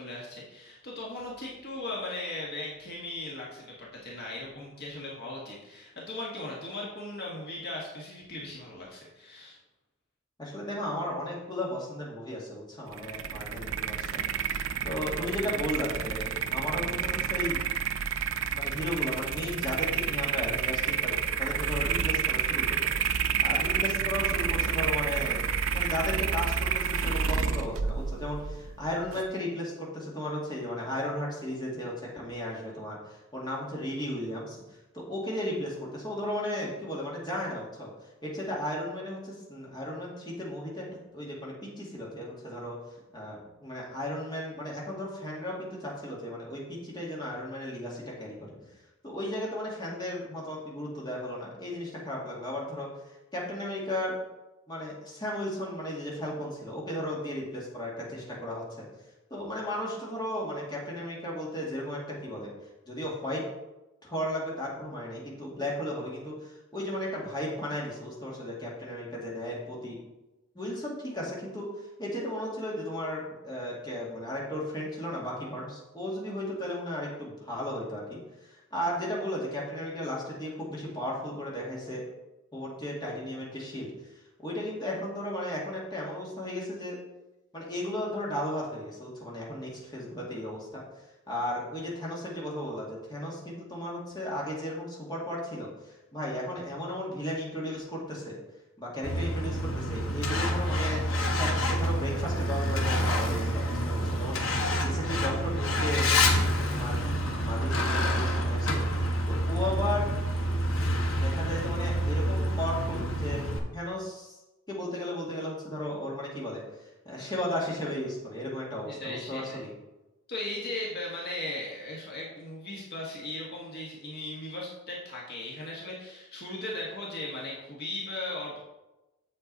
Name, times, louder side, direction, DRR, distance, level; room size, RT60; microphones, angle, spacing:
voice 1, 0.0-9.6 118.8-119.6 120.3-128.6, left 2 dB, 55° left, -3 dB, 1.6 m, -38 dB
voice 2, 10.4-17.6 18.5-25.4 25.7-34.6 34.9-37.9 38.2-40.9 41.1-42.8 43.1-48.5 49.0-52.9 53.3-54.1 54.7-58.9 59.3-62.5 62.9-63.4 64.0-70.0 70.5-71.7 72.0-82.0 82.5-87.0 87.5-90.8 91.3-98.4 98.8-101.0 101.4-106.1 106.5-107.0 107.4-108.9 109.3-110.1 111.2-113.4 113.7-114.4 114.7-119.7, left 1 dB, 20° left, -4 dB, 2.3 m, -35 dB
sound 1, 12.9-29.3, right 7 dB, 80° right, 0.5 m, -29 dB
Truck, 99.0-113.6, equal, 80° left, 1.3 m, -28 dB
7.8 x 7.5 x 4.1 m, 1.0 s
head